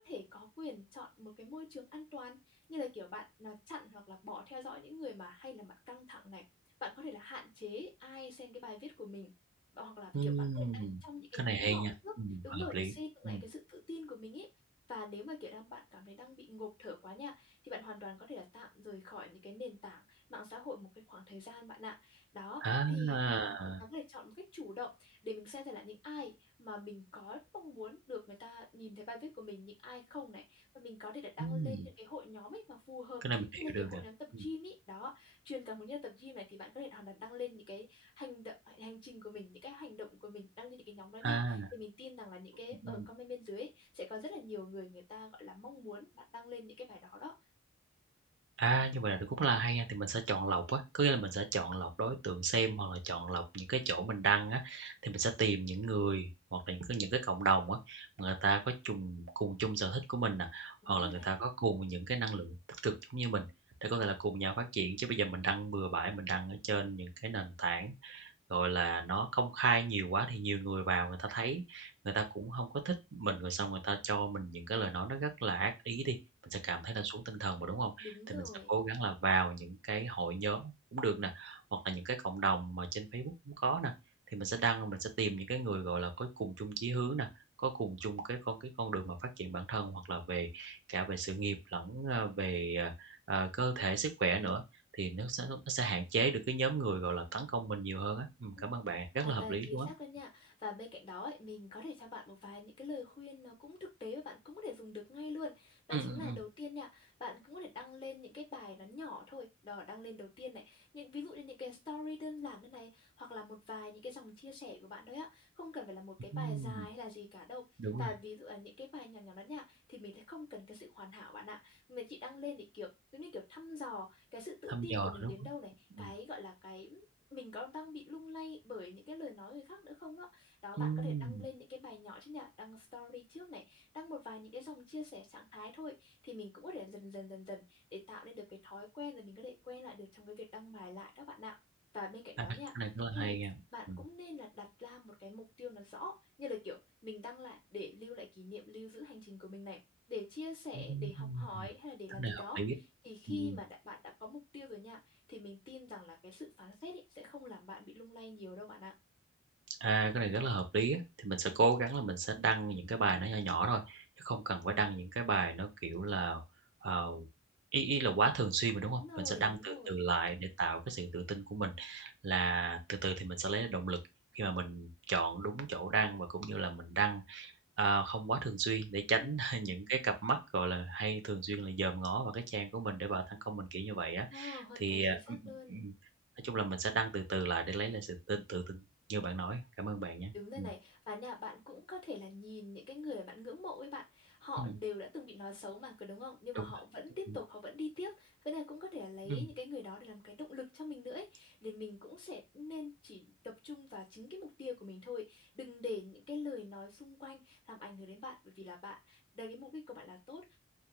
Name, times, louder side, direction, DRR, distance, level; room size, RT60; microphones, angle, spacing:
voice 1, 0.0-6.4 6.8-9.3 9.7-12.1 12.4-14.5 14.9-33.2 33.6-47.3 60.9-61.3 76.7-76.8 78.0-78.7 98.6-98.7 99.2-117.6 118.0-127.0 127.3-141.5 141.9-142.7 143.1-143.4 143.7-149.8 150.1-152.6 153.0-158.9 168.8-170.0 179.2-179.3 184.3-185.8 189.9-190.0 190.3-210.6, left 3 dB, 25° left, 0 dB, 0.4 m, -46 dB
voice 2, 10.1-11.0 11.4-11.9 12.2-12.9 13.2-13.4 22.6-23.8 31.4-31.8 33.2-34.0 34.3-34.4 41.2-41.7 42.8-43.1 48.6-62.6 62.8-63.5 63.8-76.2 76.4-83.9 84.3-87.3 87.6-94.6 94.9-99.9 105.9-106.4 116.3-116.9 117.8-118.1 124.7-125.3 125.9-126.1 130.8-131.4 142.4-142.5 142.7-143.6 143.9-144.0 150.7-151.7 152.1-152.7 153.3-153.6 159.8-166.4 166.8-167.3 167.7-174.0 174.3-177.5 177.8-185.4 185.7-185.9 186.4-188.8 189.1-190.7 194.6-194.7 196.5-196.6 197.3-197.4 199.3-199.5, right 4 dB, 70° right, 7 dB, 0.5 m, -34 dB
2.4 x 2.1 x 2.9 m, 0.23 s
head